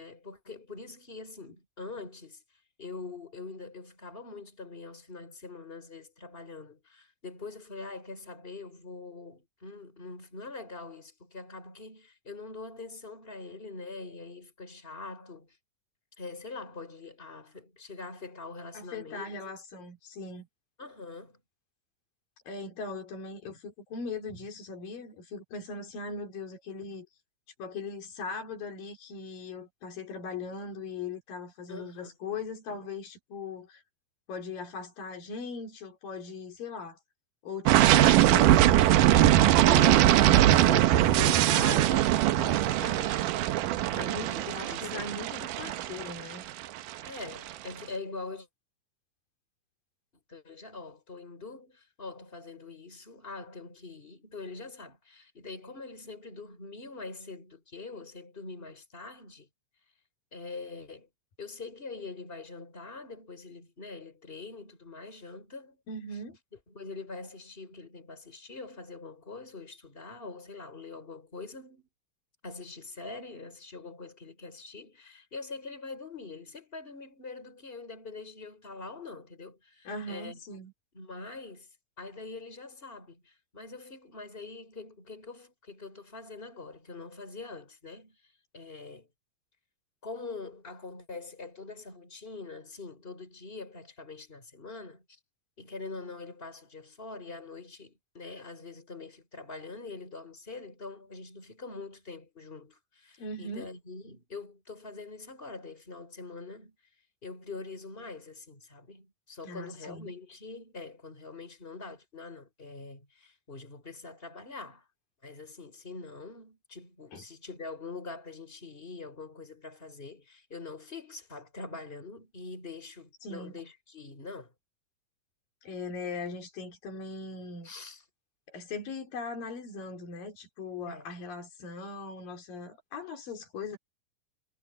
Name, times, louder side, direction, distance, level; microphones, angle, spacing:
voice 1, 0.0-2.4 2.8-15.6 16.2-19.3 19.7-19.8 20.8-21.4 31.7-32.1 37.7-38.1 43.0-43.5 43.9-45.1 47.0-48.5 50.3-59.5 60.3-61.1 61.4-65.8 66.7-71.9 72.4-80.4 80.9-81.7 82.0-88.2 88.5-89.1 90.0-95.2 95.6-106.7 107.2-114.8 115.2-124.5 127.6-128.0 130.9-131.1, left 3 dB, 15° left, 4.7 m, -44 dB
voice 2, 18.7-20.5 22.5-27.1 27.6-33.8 34.3-37.0 37.4-43.1 44.0-46.5 65.9-66.4 79.8-80.7 103.2-103.7 109.4-110.1 117.1-117.2 123.2-123.5 125.6-127.7 128.5-133.8, left 4 dB, 80° left, 5.1 m, -39 dB
sound 1, 37.7-47.5, right 13 dB, 75° right, 2.4 m, -22 dB
omnidirectional pair, 3.9 m